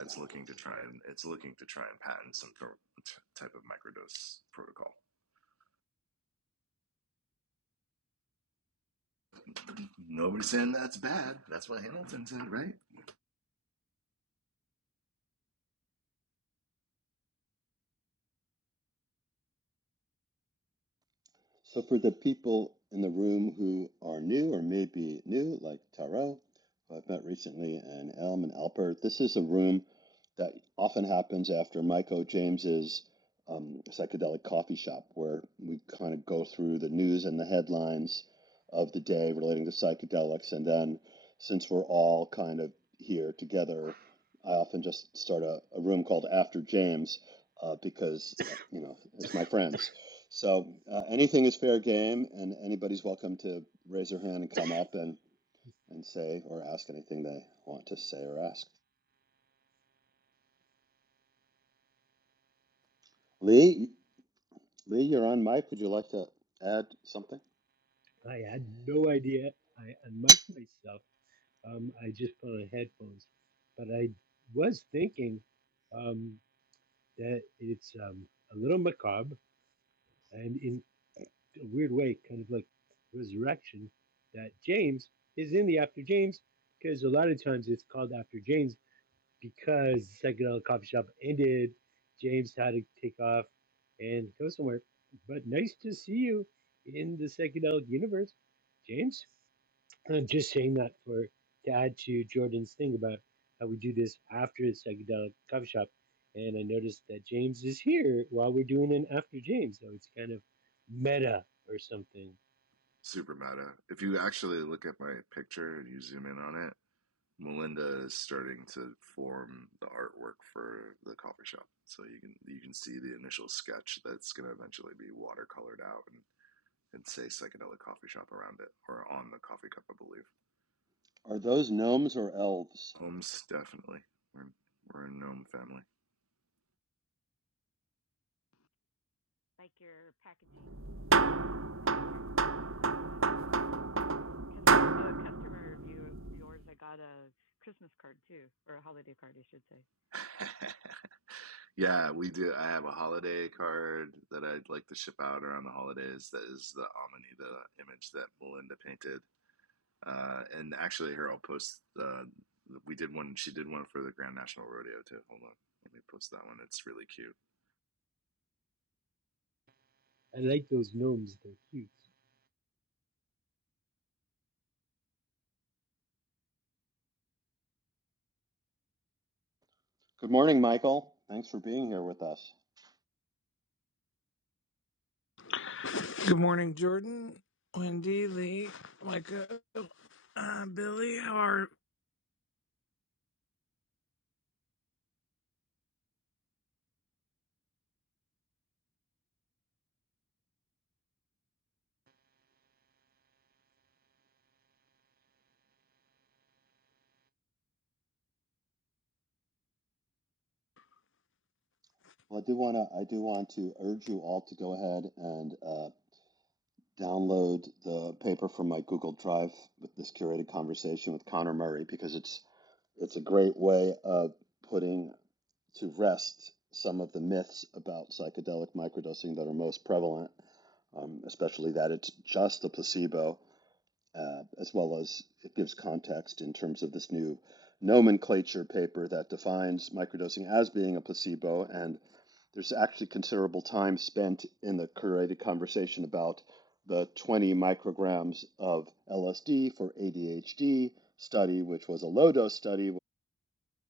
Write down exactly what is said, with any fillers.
it's looking to try and it's looking to try and patent some type of microdose protocol. Nobody's saying that's bad. That's what Hamilton said, right? So for the people in the room who are new or maybe new, like Taro, who I've met recently, and Elm and Alpert, this is a room that often happens after Michael James's um, psychedelic coffee shop, where we kind of go through the news and the headlines of the day relating to psychedelics. And then since we're all kind of here together, I often just start a, a room called After James uh, because, you know, it's my friends. So uh, anything is fair game, and anybody's welcome to raise their hand and come up and and say or ask anything they want to say or ask. Lee, Lee, you're on mic. Would you like to add something? I had no idea I unmiked myself. Um, I just put on headphones, but I was thinking um, that it's um, a little macabre. And in a weird way, kind of like resurrection, that James is in the After James, because a lot of times it's called After James because the psychedelic coffee shop ended, James had to take off and go somewhere. But nice to see you in the psychedelic universe, James. I'm just saying that for to add to Jordan's thing about how we do this after the psychedelic coffee shop. And I noticed that James is here while we're doing an After James. So it's kind of meta or something. Super meta. If you actually look at my picture and you zoom in on it, Melinda is starting to form the artwork for the coffee shop. So you can you can see the initial sketch that's going to eventually be watercolored out and, and say psychedelic coffee shop around it, or on the coffee cup, I believe. Are those gnomes or elves? Gnomes, definitely. We're, we're a gnome family. Like your packaging. Because a customer review of yours, I got a Christmas card too, or a holiday card, I should say. Yeah, we do. I have a holiday card that I'd like to ship out around the holidays. That is the Amanita image that Melinda painted. Uh, and actually, here, I'll post. Uh, we did one. She did one for the Grand National Rodeo too. Hold on, let me post that one. It's really cute. I like those gnomes. They're cute. Good morning, Michael. Thanks for being here with us. Good morning, Jordan, Wendy, Lee, Micah, uh, Billy. How are Well, I do want to. I do want to urge you all to go ahead and uh, download the paper from my Google Drive with this curated conversation with Connor Murray, because it's it's a great way of putting to rest some of the myths about psychedelic microdosing that are most prevalent, um, especially that it's just a placebo, uh, as well as it gives context in terms of this new nomenclature paper that defines microdosing as being a placebo. And there's actually considerable time spent in the curated conversation about the twenty micrograms of L S D for A D H D study, which was a low-dose study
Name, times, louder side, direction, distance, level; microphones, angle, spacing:
voice 1, 0.0-2.8 3.1-5.0 9.3-13.1 113.0-116.7 117.4-126.2 126.9-130.2 132.9-134.0 134.3-134.5 134.9-135.8 150.1-159.2 160.0-165.5 165.9-167.3, right 3 dB, 90° right, 5.6 m, -39 dB
voice 2, 21.7-26.4 26.9-29.8 30.4-33.0 33.5-38.2 38.7-42.7 43.0-43.9 44.4-48.3 48.7-49.9 50.3-55.2 55.9-58.6 63.4-63.9 64.9-66.3 66.6-67.4 70.3-70.4 131.3-132.9 180.2-182.5 212.3-215.9 217.0-219.7 220.0-222.4 223.0-224.3 224.7-225.1 225.7-230.3 230.9-233.4 234.1-235.2 235.6-237.4 237.8-242.0 242.6-246.4 246.9-250.9 251.2-253.0, right 1 dB, 20° right, 5.6 m, -31 dB
voice 3, 49.2-49.9 54.5-54.8 68.2-69.5 69.8-70.3 70.8-71.0 71.6-73.2 73.8-74.1 74.5-75.4 75.9-76.4 77.2-79.4 80.3-80.8 81.2-81.3 81.6-82.6 83.1-83.9 84.3-85.0 85.4-86.4 86.8-88.7 89.4-91.7 92.2-93.5 94.0-94.8 95.3-96.5 96.9-98.3 98.9-99.2 100.0-101.3 101.6-103.2 103.6-105.9 106.3-110.4 110.9-111.4 111.7-112.3 170.3-171.9, right 2 dB, 45° right, 2.3 m, -32 dB
voice 4, 139.6-140.7 141.4-141.5 141.8-142.3 142.8-143.4 144.5-147.3 147.6-149.8, left 3 dB, 85° left, 6.0 m, -51 dB
sound 1, 140.7-146.5, right 4 dB, 65° right, 4.2 m, -31 dB
voice 5, 185.4-187.4 187.7-189.9 190.4-191.7, left 3 dB, 60° left, 4.9 m, -32 dB
head